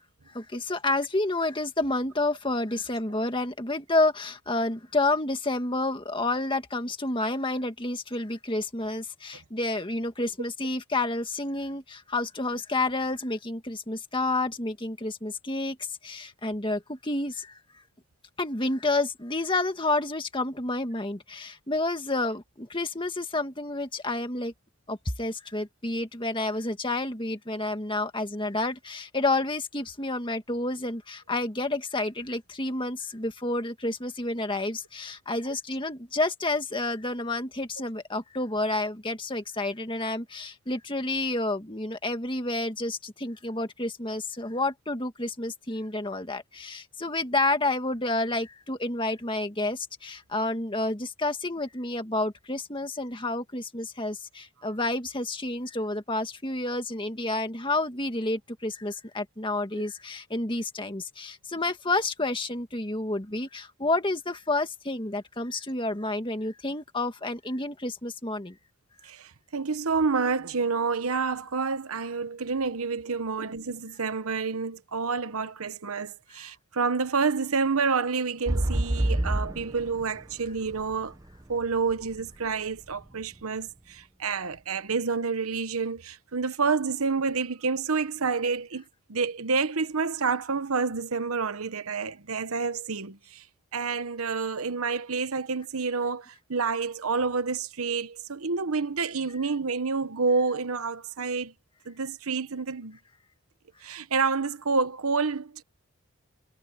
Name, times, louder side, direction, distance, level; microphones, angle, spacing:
voice 1, 0.3-17.6 18.4-24.5 24.9-68.6 73.4-73.5 76.3-76.5, left 2 dB, 20° left, 1.9 m, -30 dB
voice 2, 69.0-81.1 81.5-88.8 89.1-93.4 93.7-101.5 101.9-103.0 103.8-105.6, right 4 dB, 80° right, 1.0 m, -28 dB
sound 1, 78.5-82.3 82.9-83.0, right 1 dB, 15° right, 0.6 m, -28 dB
head